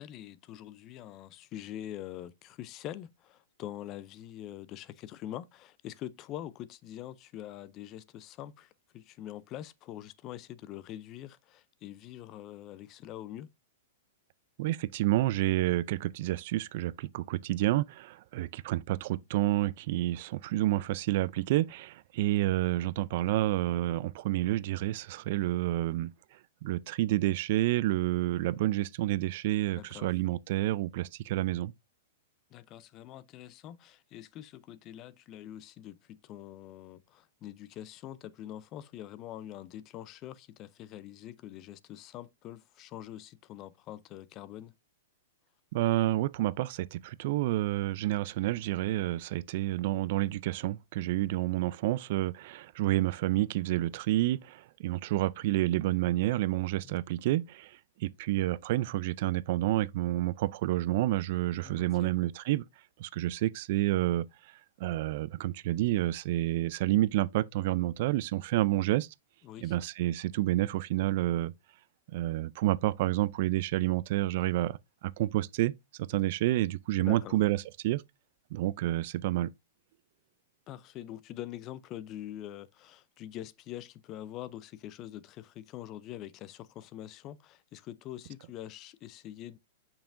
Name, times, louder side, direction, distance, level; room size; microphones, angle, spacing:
voice 1, 0.0-13.5 29.8-30.1 32.5-44.7 56.8-56.9 61.6-62.1 69.4-69.7 77.0-77.3 80.7-89.6, left 12 dB, 30° left, 0.4 m, -44 dB
voice 2, 14.6-26.1 26.6-31.7 45.7-62.6 63.0-64.3 64.8-69.1 69.6-71.5 72.1-75.7 76.0-78.0 78.5-79.5, right 16 dB, 50° right, 0.3 m, -29 dB
6.8 x 5.6 x 2.5 m
hypercardioid pair, 155°, 0 cm